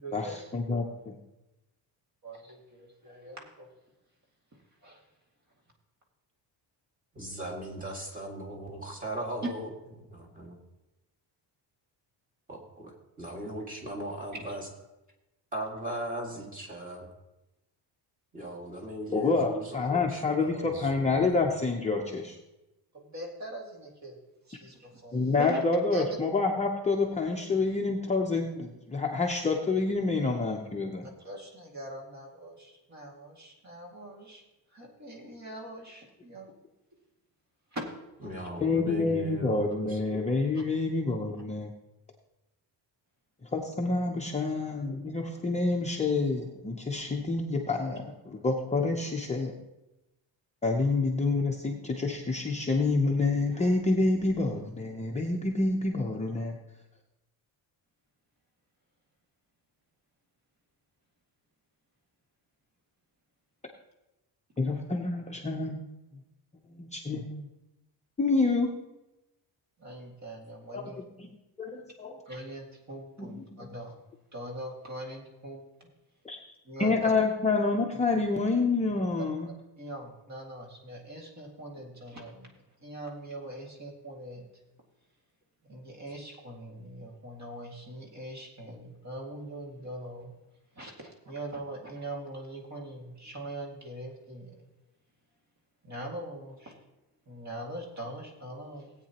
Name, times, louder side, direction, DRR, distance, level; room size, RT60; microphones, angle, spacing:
voice 1, 0.0-0.4 2.2-3.7 4.8-5.1 14.4-14.6 22.9-24.2 24.5-26.1 27.5-27.6 31.0-34.4 34.7-36.5 37.7-37.8 69.8-71.0 72.3-74.0 74.3-75.9 76.6-77.1 79.8-84.5 85.7-90.3 90.7-94.7 95.8-96.7 97.3-98.9, right 1 dB, 40° right, -1 dB, 2.3 m, -42 dB
voice 2, 0.5-1.2 19.1-22.4 25.1-31.1 38.6-41.7 43.4-49.5 50.6-56.6 64.6-65.9 66.6-67.5 68.2-68.7 70.7-70.8 71.6-72.2 73.2-73.7 76.2-76.4 76.8-79.5, left 3 dB, 15° left, -1 dB, 0.7 m, -28 dB
voice 3, 7.1-9.7 10.0-10.6 12.5-14.6 15.5-17.1 18.3-21.4 38.2-40.0, right 1 dB, 20° right, -1 dB, 2.0 m, -38 dB
17.5 x 8.8 x 2.9 m, 0.98 s
cardioid pair, 170°, 43 cm